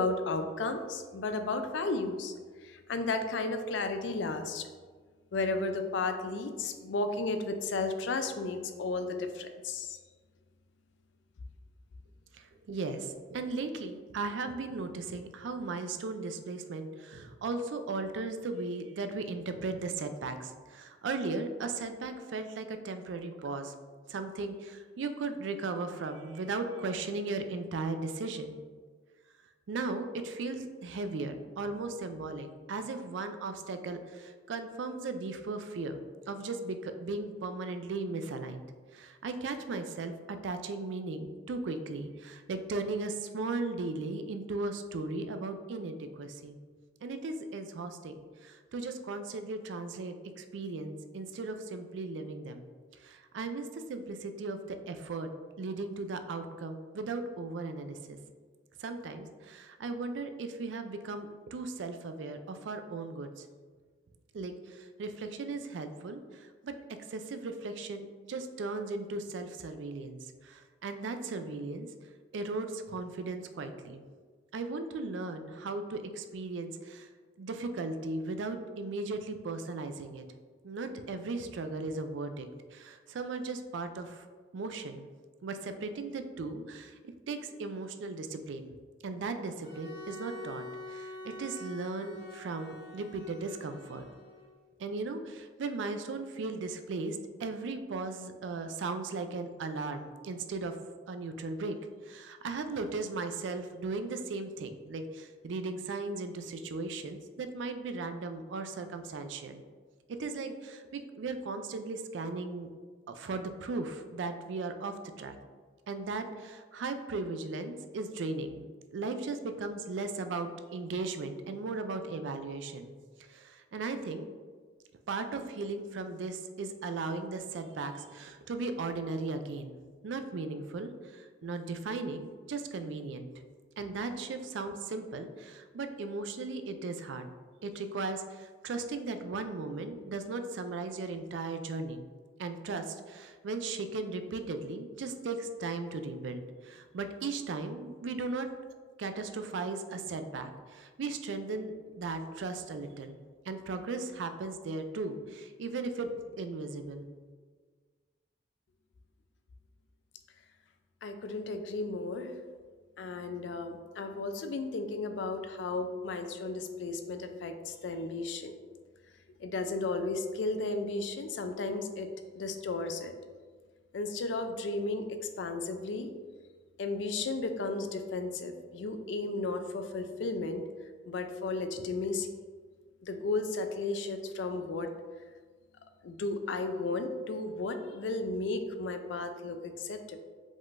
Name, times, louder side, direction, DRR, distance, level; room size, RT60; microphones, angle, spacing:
voice 1, 0.0-2.3 2.6-4.7 5.3-10.0 161.0-162.3 163.0-168.5 169.4-172.1 172.4-173.1 173.9-176.1 176.8-180.6 181.1-182.3 183.0-184.9 186.0-190.2, left 3 dB, 80° left, 8 dB, 0.4 m, -34 dB
voice 2, 12.3-23.7 24.1-28.6 29.7-38.6 38.9-46.6 47.0-55.3 55.6-58.2 58.8-63.5 64.3-71.9 72.3-74.0 74.5-77.1 77.4-80.2 80.6-84.2 84.5-85.1 85.4-88.8 89.0-94.1 94.8-100.7 101.1-101.8 102.0-109.6 110.1-112.7 113.1-115.4 115.9-118.7 118.9-122.9 123.3-124.3 125.1-129.8 130.0-133.3 133.8-137.3 137.6-142.1 142.4-148.5 149.0-153.2 153.5-157.0, right 3 dB, 85° right, 8 dB, 0.4 m, -37 dB
Bowed string instrument, 89.6-94.6, left 1 dB, 55° left, 1.2 m, -46 dB
5.0 x 3.7 x 2.5 m, 1.5 s
head